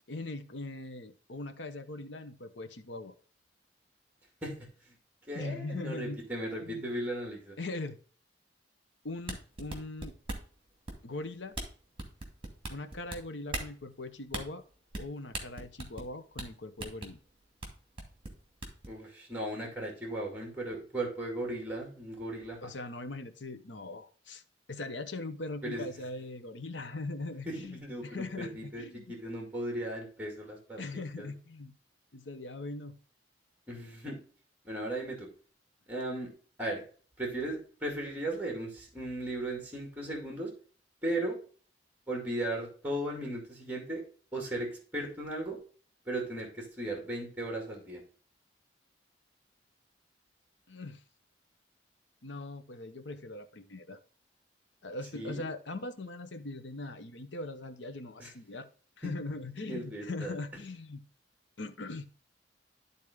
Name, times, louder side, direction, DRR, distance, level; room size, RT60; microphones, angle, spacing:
voice 1, 0.1-3.1 5.3-6.2 6.6-6.9 7.6-8.0 9.0-10.1 11.0-11.6 12.7-14.6 15.0-17.2 22.6-24.4 24.7-29.1 30.8-31.7 32.1-32.9 50.7-51.0 52.2-54.0 54.8-58.7 59.0-61.0 61.6-62.0, left 2 dB, 75° left, 9 dB, 1.0 m, -40 dB
voice 2, 5.3-7.6 18.9-22.7 25.6-25.9 27.5-28.8 29.1-31.3 33.7-34.2 34.6-35.3 35.9-36.3 36.6-36.8 37.2-40.5 41.0-41.4 42.1-44.0 44.3-45.6 46.1-48.0 55.1-55.5 58.2-58.3 59.0-59.1 59.7-60.3, right 1 dB, 10° right, 0 dB, 2.2 m, -36 dB
sound 1, 9.1-10.5 10.9-11.2 11.5-11.7 12.0-13.2 13.5-13.7 14.3-14.4 14.9-15.1 15.3-16.1 16.4-16.5 16.8-17.1 17.6-17.7 18.0-18.9, right 2 dB, 30° right, 2.2 m, -38 dB
12.5 x 4.1 x 3.6 m, 0.41 s
head